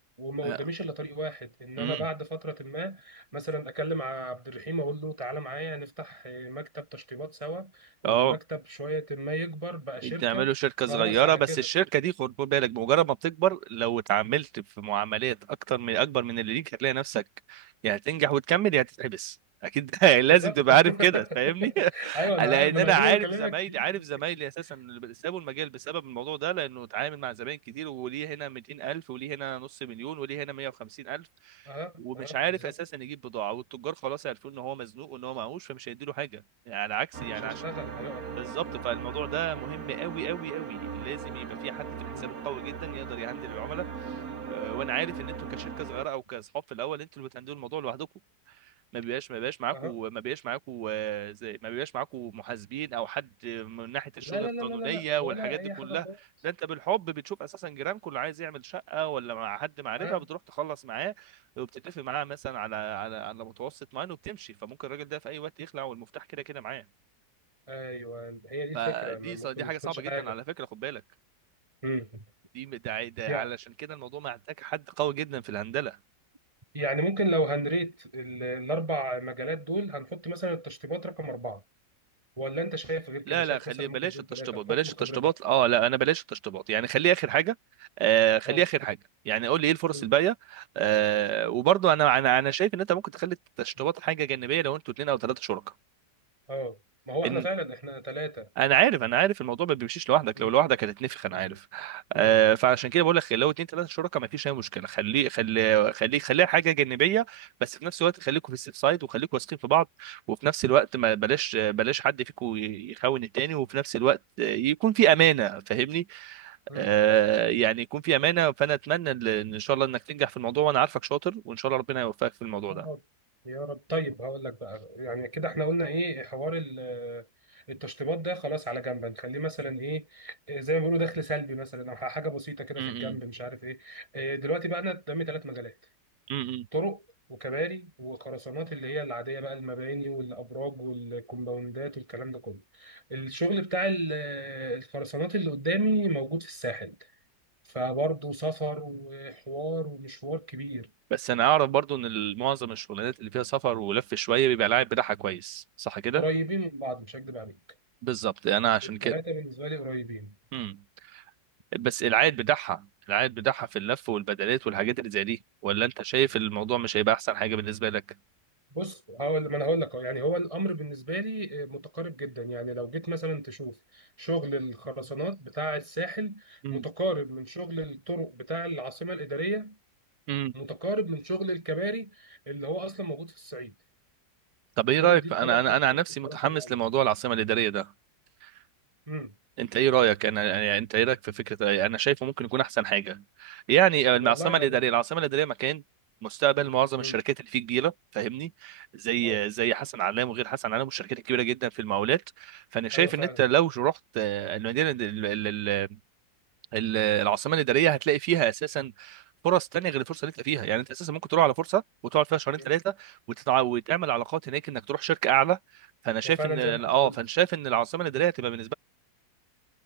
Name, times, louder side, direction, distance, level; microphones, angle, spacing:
voice 1, 0.2-10.5 10.9-11.7 20.3-20.5 20.9-24.0 31.7-32.7 37.3-38.3 42.1-42.3 49.7-50.0 54.3-56.2 60.0-60.3 67.7-70.4 71.8-72.2 73.3-73.5 76.7-81.6 82.4-85.3 88.5-88.6 89.9-90.1 96.5-96.8 97.1-98.5 100.4-100.5 101.3-101.6 102.1-102.3 116.7-116.9 122.7-123.0 123.4-135.7 136.7-137.0 137.3-147.0 147.7-150.9 156.1-157.6 158.8-160.3 168.7-179.8 180.5-183.7 185.0-185.8 186.2-186.8 189.1-189.3 194.2-194.8 197.0-197.2 199.2-199.4 202.9-203.4 212.6-212.7 216.2-217.2, right 1 dB, 15° right, 2.8 m, -32 dB
voice 2, 8.0-8.4 10.0-15.4 15.7-17.2 17.5-19.4 19.6-31.3 32.0-36.4 36.7-37.5 38.4-41.9 42.2-43.8 44.5-46.4 46.7-48.1 48.9-54.4 54.8-56.1 56.4-61.1 61.6-66.8 68.7-70.4 70.7-71.0 72.5-73.6 73.9-76.0 83.3-87.5 88.0-89.0 89.3-95.6 97.2-97.5 98.6-122.9 132.8-133.2 136.3-136.7 151.1-156.2 158.0-159.1 160.5-160.8 161.1-161.2 161.7-168.0 176.6-176.8 180.3-180.5 184.8-187.9 188.4-188.5 189.6-195.8 196.2-205.9 206.7-211.8 212.1-213.1 213.5-215.6 216.0-218.7, right 12 dB, 70° right, 1.4 m, -27 dB
sound 1, 37.1-46.1, right 6 dB, 55° right, 2.1 m, -38 dB
omnidirectional pair, 1.9 m